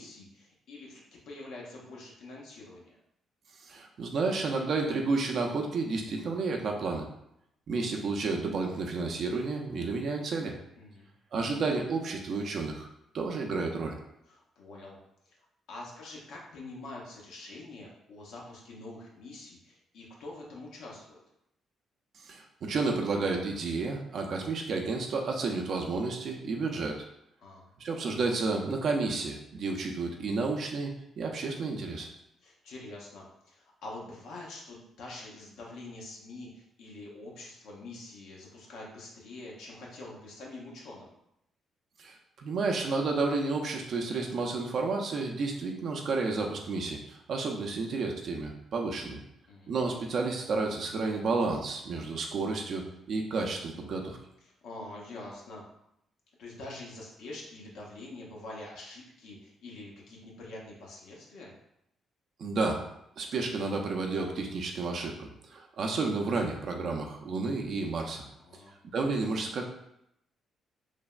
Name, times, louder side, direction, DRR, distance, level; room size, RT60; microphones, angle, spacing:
voice 1, 0.0-3.0 10.8-11.1 14.3-15.0 15.3-15.4 15.7-21.2 27.4-27.7 32.4-41.1 49.5-49.7 54.5-55.7 56.4-61.5 68.2-68.7, left 2 dB, 80° left, -2 dB, 0.6 m, -45 dB
voice 2, 3.6-7.1 7.7-10.6 11.3-12.9 13.1-14.0 22.2-27.1 27.8-32.1 42.0-49.2 49.7-54.2 62.4-62.9 63.2-68.2 68.9-69.6, right 3 dB, 60° right, 1 dB, 0.4 m, -31 dB
3.2 x 2.0 x 2.3 m, 0.79 s
cardioid pair, 90°, 0 cm